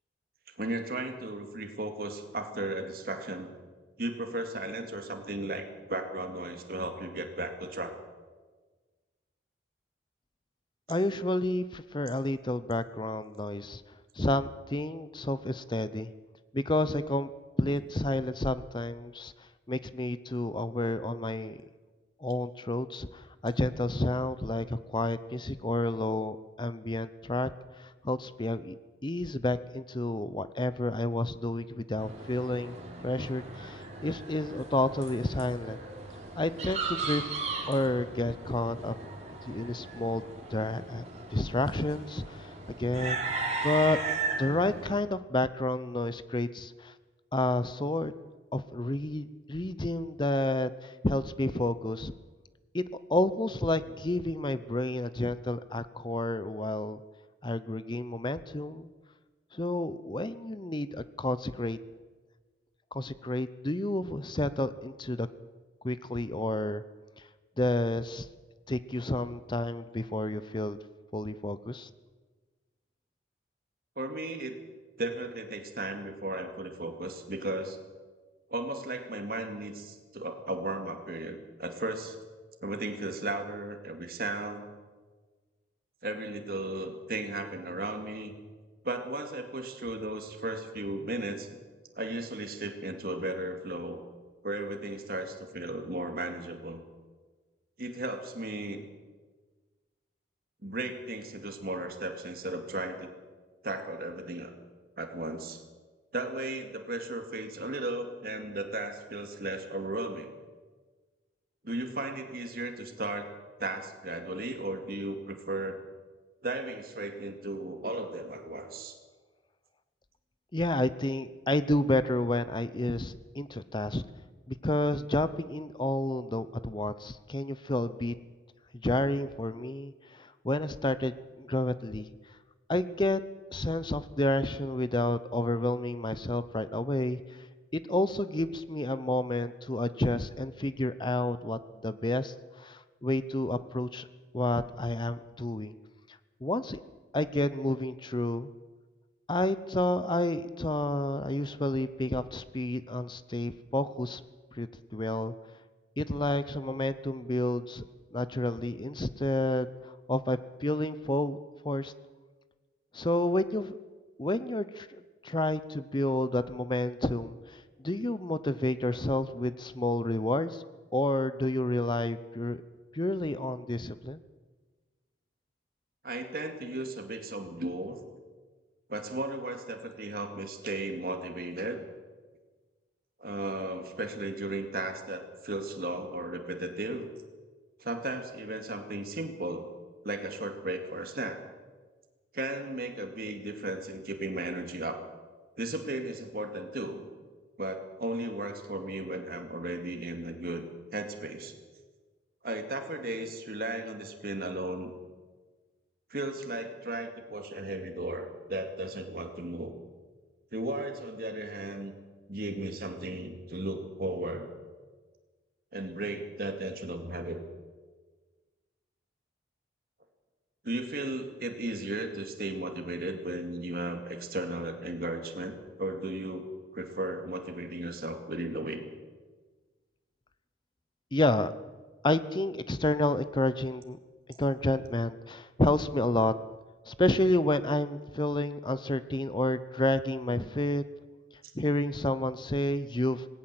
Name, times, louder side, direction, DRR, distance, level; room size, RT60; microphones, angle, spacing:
voice 1, 0.6-3.5 4.0-8.0 74.0-74.6 75.0-77.8 78.5-82.2 82.6-84.6 86.0-88.3 88.8-91.5 92.0-94.0 94.4-96.8 97.8-98.8 100.6-103.1 103.6-104.5 105.0-105.6 106.1-110.3 111.6-113.3 113.6-115.8 116.4-119.0 176.0-178.0 178.9-181.8 183.2-187.1 187.8-189.7 190.0-191.4 192.3-195.0 195.6-197.0 197.6-201.5 202.4-204.9 206.1-209.7 210.5-211.9 212.3-214.5 215.7-217.4 220.6-226.5 226.7-228.8 240.3-240.4, right 1 dB, 50° right, 6 dB, 2.3 m, -35 dB
voice 2, 10.9-16.1 16.5-17.3 17.6-21.6 22.2-27.5 27.8-28.8 29.0-32.7 33.0-35.8 36.4-37.4 37.7-39.0 39.4-40.2 40.5-43.2 43.6-44.0 44.4-46.9 47.3-48.1 48.5-52.1 52.7-52.8 53.1-57.0 57.4-58.9 59.5-61.8 62.9-65.3 65.8-66.8 67.6-68.3 68.7-70.8 71.1-71.9 120.5-124.0 124.5-128.1 128.8-132.1 132.7-133.2 133.5-137.5 137.7-144.1 144.3-145.7 146.4-146.8 147.1-148.5 149.3-154.2 154.5-155.3 156.0-157.8 158.1-161.4 161.6-161.9 162.9-163.7 164.2-170.6 170.9-172.6 172.9-174.2 231.1-231.5 232.0-234.0 234.4-236.3 236.9-240.8 241.5-243.3, left 1 dB, 25° left, 15 dB, 0.7 m, -30 dB
sound 1, 32.0-45.0, right 4 dB, 35° right, 3.4 m, -37 dB
19.0 x 18.0 x 7.7 m, 1.3 s
head